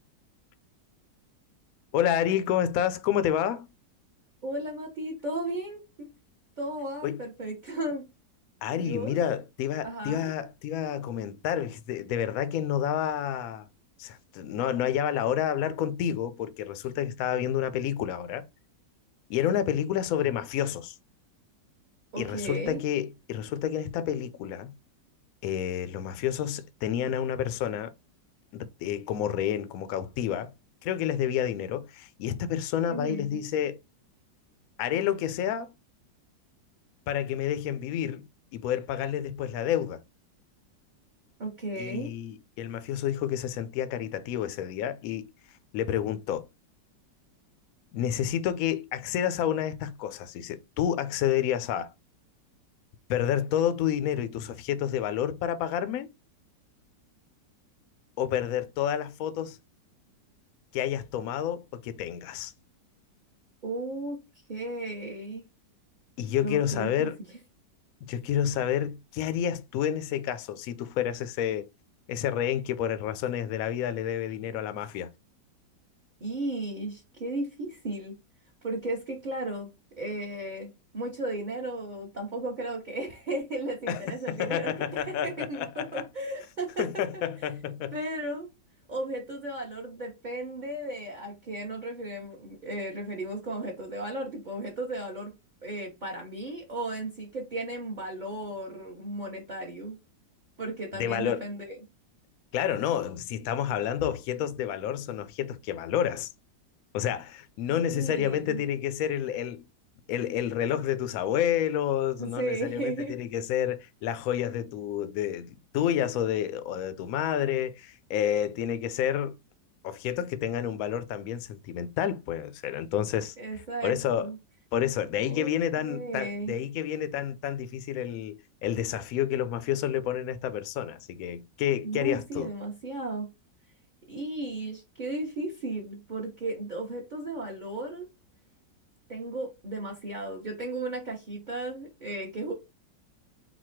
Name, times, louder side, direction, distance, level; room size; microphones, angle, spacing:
voice 1, 1.9-3.7 7.0-7.2 8.6-13.7 14.0-18.4 19.3-21.0 22.2-24.7 25.4-27.9 28.5-30.5 30.8-33.8 34.8-35.7 37.1-38.2 38.5-40.0 41.8-45.3 45.7-46.5 47.9-51.9 53.1-56.1 58.2-59.6 60.7-62.5 66.2-67.2 68.0-71.7 72.1-75.1 83.9-84.0 84.3-86.0 86.8-87.9 100.9-101.4 102.5-106.3 106.9-109.6 110.1-119.4 119.8-123.3 123.8-124.3 124.7-132.5, left 10 dB, 70° left, 0.8 m, -29 dB
voice 2, 4.4-6.1 6.6-8.1 8.8-9.2 9.8-10.3 22.1-22.8 32.9-33.4 41.4-42.1 63.6-64.2 64.5-65.4 66.4-67.1 76.2-78.1 78.6-79.7 80.0-86.8 87.9-88.5 88.9-95.3 95.6-100.0 100.6-101.8 107.9-108.6 112.2-113.2 123.4-124.4 125.2-125.5 125.8-126.6 131.8-133.3 134.1-138.0 139.1-142.5, right 1 dB, 35° right, 0.8 m, -35 dB
4.1 x 2.3 x 4.3 m
omnidirectional pair, 1.9 m